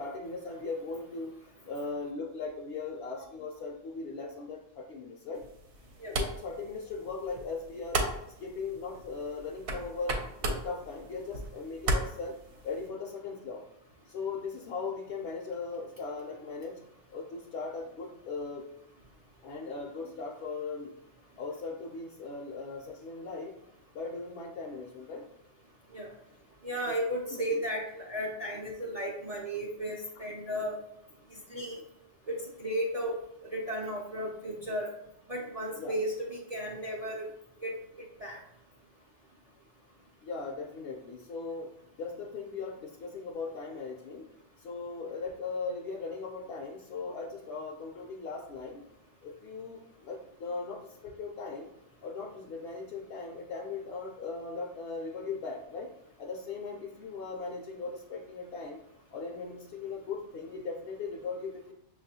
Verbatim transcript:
thirty minutes and we are going to uh, look like we are asking ourselves to be relaxed on that thirty minutes, right? Yeah. So thirty minutes should work like as we are skipping, not uh, running for our tough time. We are just uh, making ourselves ready for the second slot. So this is how we can manage uh, start, like manage uh, to start a good uh, and a good start for um, ourselves to be uh, uh, successful in life by doing my time management, right? Yeah, yeah, I would say that uh, time is like money. If we spend uh, easily, it's great uh, return of our future. But once Yeah. waste, we can never get it back. Yeah, definitely. So that's the thing we are discussing about time management. So like uh, we are running out of time. So I just uh, concluding last line. If you like uh, not respect your time or not res- manage your time, the time will not uh, not uh, reward you back, right? At the same time, if you are managing or respecting your time or investing in a good thing, it definitely reward you with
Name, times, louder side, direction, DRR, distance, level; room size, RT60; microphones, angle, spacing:
voice 1, 0.0-1.3 1.7-5.4 6.1-8.0 8.4-13.6 14.1-16.8 17.1-18.7 19.4-20.9 21.4-23.6 23.9-25.3 27.3-27.6 30.2-30.3 35.8-36.0 40.2-44.3 44.6-48.8 49.2-51.7 52.0-55.9 56.2-58.8 59.1-61.7, left 4 dB, 65° left, 0 dB, 0.7 m, -38 dB
sound 1, 5.3-12.9, right 2 dB, 65° right, 0.9 m, -36 dB
voice 2, 26.6-30.8 31.3-31.8 32.3-33.1 33.5-34.9 35.3-37.3 37.6-37.7 38.2-38.4, equal, 45° right, -3 dB, 0.6 m, -34 dB
6.4 x 2.4 x 2.7 m, 0.82 s
omnidirectional pair, 1.2 m